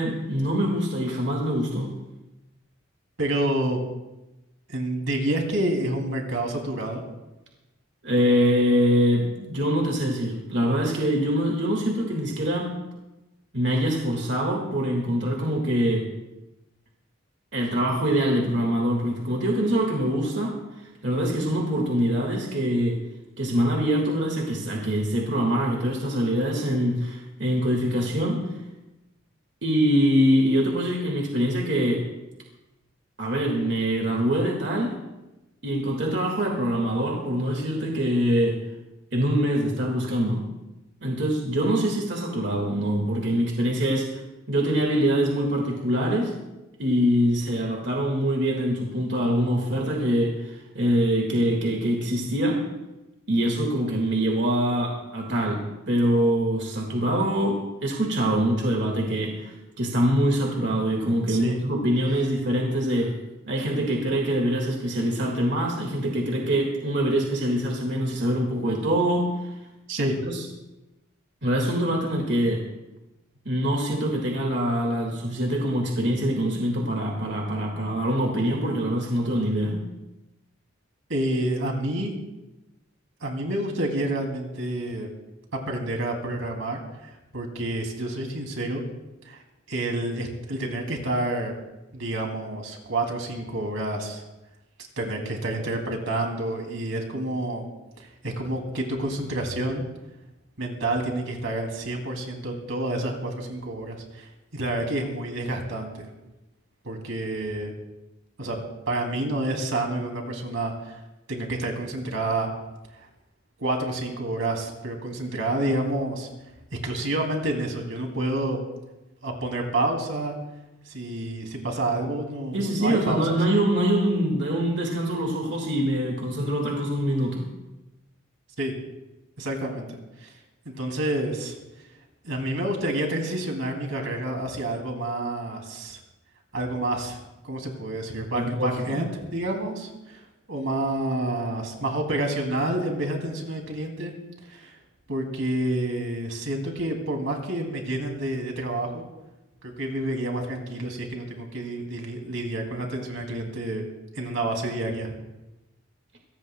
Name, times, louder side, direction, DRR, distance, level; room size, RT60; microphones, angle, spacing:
voice 1, 0.0-1.9 8.0-12.7 13.5-16.1 17.5-20.6 21.0-23.0 23.4-28.4 29.6-32.1 33.2-35.0 35.6-38.6 39.1-40.4 41.0-44.2 44.5-46.3 46.8-52.6 53.3-63.1 63.5-69.5 70.0-70.4 71.4-72.6 73.5-79.8 122.5-127.5 138.4-139.0, equal, 55° right, 0 dB, 1.8 m, -24 dB
voice 2, 3.2-3.8 4.7-7.0 61.3-61.6 69.9-70.2 81.1-82.1 83.2-85.1 85.5-88.8 89.2-89.4 89.7-91.5 91.9-94.2 95.0-97.6 98.0-99.9 100.6-106.1 106.8-107.7 108.4-108.6 108.9-111.0 111.3-112.5 113.0-113.1 113.6-116.3 116.8-118.6 119.2-120.4 120.9-123.3 128.6-128.7 129.4-130.3 130.6-131.6 132.2-136.0 136.5-137.2 137.4-140.2 140.5-144.1 144.5-144.8 145.1-149.1 149.6-153.8 154.1-155.1, right 1 dB, 80° right, 2 dB, 2.7 m, -29 dB
23.0 x 16.5 x 2.2 m, 1.0 s
head